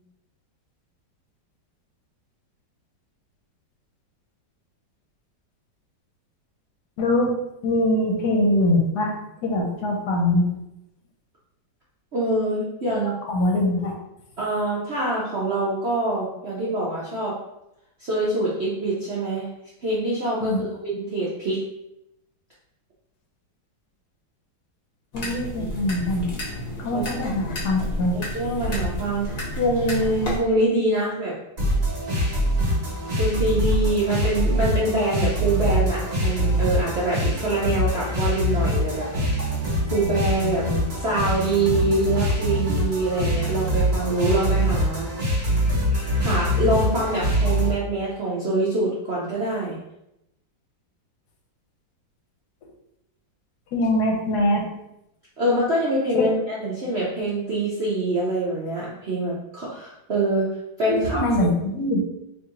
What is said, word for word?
แล้วมีเพลงอื่นปะที่แบบชอบฟังเอออย่างของวลินไทยอ่าถ้าของเราก็อย่างที่บอกอะชอบโซลิจูดอิทบิทใช่ไหมเพลงที่ชอบก็คือวินเทจพิกไม่ได้เป็นเหมือนกันเขาว่าจะทำอะไรเรื่องมันแบบฟังวงวงนี้ดีนะแบบดนตรีดีมันเป็นมันเป็นแบนด์แบบฟูลแบนด์อะเอออาจจะแบบคนละแนวกับวอลลินหน่อยแบบฟูลแบนด์แบบซาวดีเนื้อเพลงดีอะไรเงี้ยเราไปฟังรู้เราไปหาหาลองฟังแบบเพลงแมสแมสของโซลิจูดก่อนก็ได้เพลงแมสแมสเออมันก็ยังมีเพลงแมสแมสอย่างเช่นแบบเพลงตีสี่อะไรแบบเนี้ยเพลงแบบเออแฟนคลับ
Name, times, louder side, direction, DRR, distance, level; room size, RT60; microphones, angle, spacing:
voice 1, 7.0-7.3 7.6-9.1 9.4-10.5 13.0-13.9 20.4-20.7 25.1-26.3 26.8-28.2 53.7-54.6 56.1-56.2 61.1-62.0, left 1 dB, 65° left, 0 dB, 1.2 m, -22 dB
voice 2, 12.1-13.1 14.4-17.4 18.0-19.5 19.8-21.6 26.9-27.1 28.3-31.4 33.2-39.1 39.4-39.5 39.9-40.6 40.9-45.1 46.2-49.8 55.4-60.5 60.8-61.2, right 1 dB, 70° right, -6 dB, 0.6 m, -25 dB
sound 1, 25.1-30.4, left 1 dB, 40° left, 1.0 m, -31 dB
sound 2, 31.6-47.7, equal, 40° right, 1.2 m, -24 dB
3.0 x 2.8 x 3.7 m, 0.85 s
omnidirectional pair, 2.0 m